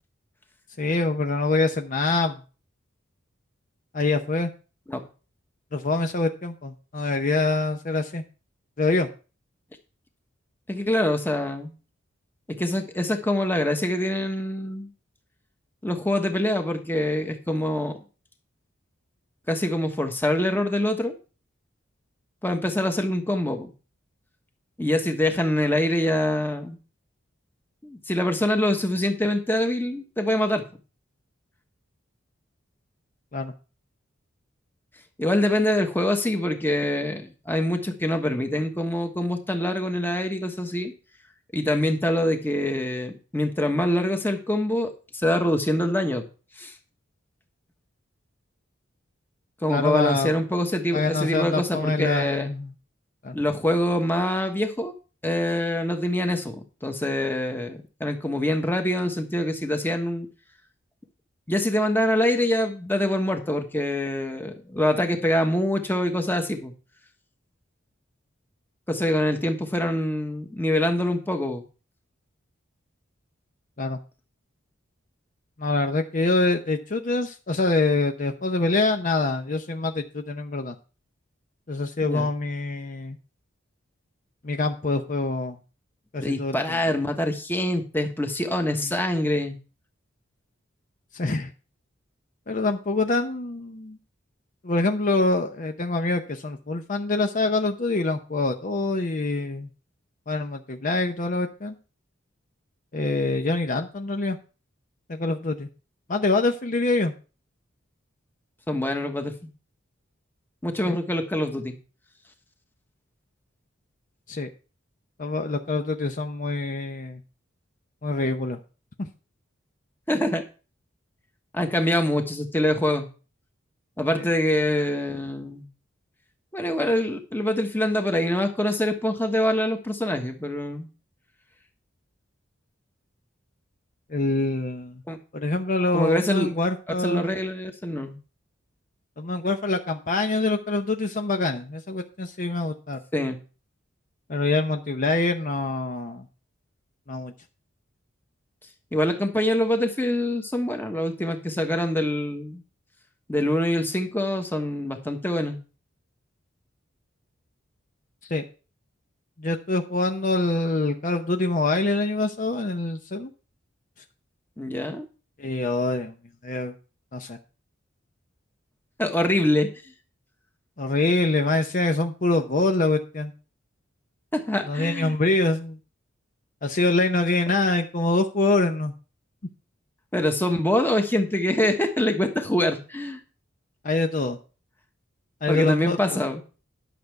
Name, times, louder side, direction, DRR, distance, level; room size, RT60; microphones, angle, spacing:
voice 1, 0.8-2.4 3.9-4.5 5.7-8.2 8.8-9.1 33.3-33.5 49.7-50.3 50.9-52.7 53.2-53.3 73.8-74.0 75.6-80.8 81.7-83.2 84.4-85.6 86.1-86.8 88.7-88.9 91.1-91.5 92.5-94.0 94.6-99.7 100.3-101.7 102.9-104.4 105.1-105.7 106.1-107.1 110.8-111.0 114.3-114.5 115.2-117.2 118.0-118.6 119.0-119.1 124.2-124.3 134.1-135.0 135.3-137.4 139.2-143.0 144.3-146.2 147.1-147.3 158.2-158.4 159.4-163.3 165.4-166.1 166.4-166.7 167.1-167.4 170.8-173.3 174.7-175.8 176.6-178.9 183.8-184.4 185.4-186.2, left 2 dB, 40° left, 6 dB, 0.7 m, -25 dB
voice 2, 10.7-11.7 12.5-14.9 15.8-18.0 19.5-21.1 22.4-23.7 24.8-26.8 27.8-30.6 35.2-40.9 41.5-46.2 46.6-46.7 49.6-52.5 53.3-54.9 55.2-60.3 61.5-66.7 68.9-71.6 82.0-82.3 86.2-89.6 108.7-109.5 110.6-111.7 120.1-120.4 121.5-123.1 124.0-125.7 126.5-130.9 135.1-135.2 135.9-136.5 137.0-138.2 143.1-143.4 148.9-152.6 153.3-155.6 164.6-165.1 169.0-169.7 174.3-175.1 180.1-183.2 185.5-186.4, left 1 dB, 10° left, 5 dB, 1.2 m, -25 dB
11.0 x 6.7 x 4.7 m, 0.35 s
head